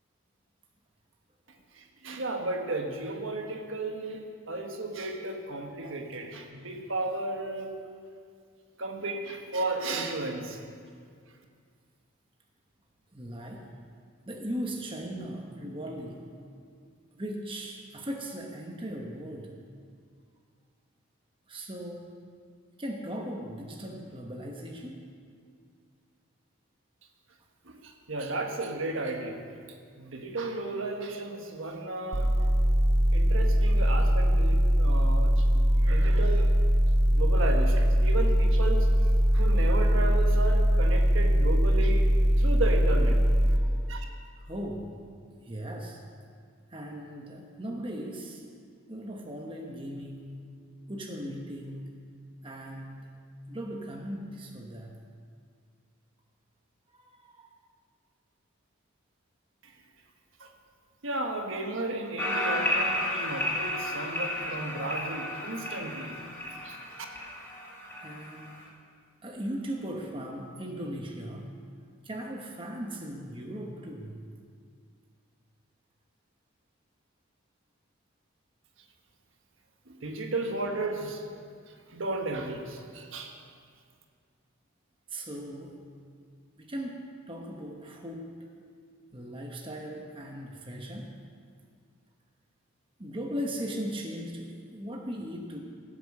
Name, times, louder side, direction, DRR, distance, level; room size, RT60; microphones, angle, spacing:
voice 1, 1.7-7.8 8.8-10.6 27.6-29.5 30.0-32.3 33.1-35.5 35.8-36.5 37.1-38.9 39.3-43.2 43.9-44.0 59.6-59.7 60.4-60.5 61.0-66.2 66.6-66.8 79.9-81.2 81.9-83.4, right 2 dB, 65° right, 3 dB, 1.4 m, -34 dB
voice 2, 13.1-13.7 14.3-16.4 16.7-16.8 17.1-19.5 21.5-22.1 22.8-25.0 32.1-32.3 35.7-36.2 43.5-43.9 44.4-45.1 45.4-46.0 46.7-48.4 48.9-50.4 50.9-52.0 52.4-53.1 53.5-54.9 56.9-57.5 68.0-68.6 69.2-71.5 72.0-74.2 85.1-85.8 86.6-87.0 87.3-88.4 89.1-91.1 93.0-95.6, equal, 25° right, 0 dB, 1.1 m, -38 dB
sound 1, 32.1-43.6, equal, 50° right, 0.8 m, -22 dB
sound 2, 62.2-68.7, left 1 dB, 10° left, 2.0 m, -32 dB
15.5 x 8.3 x 6.6 m, 2.1 s
head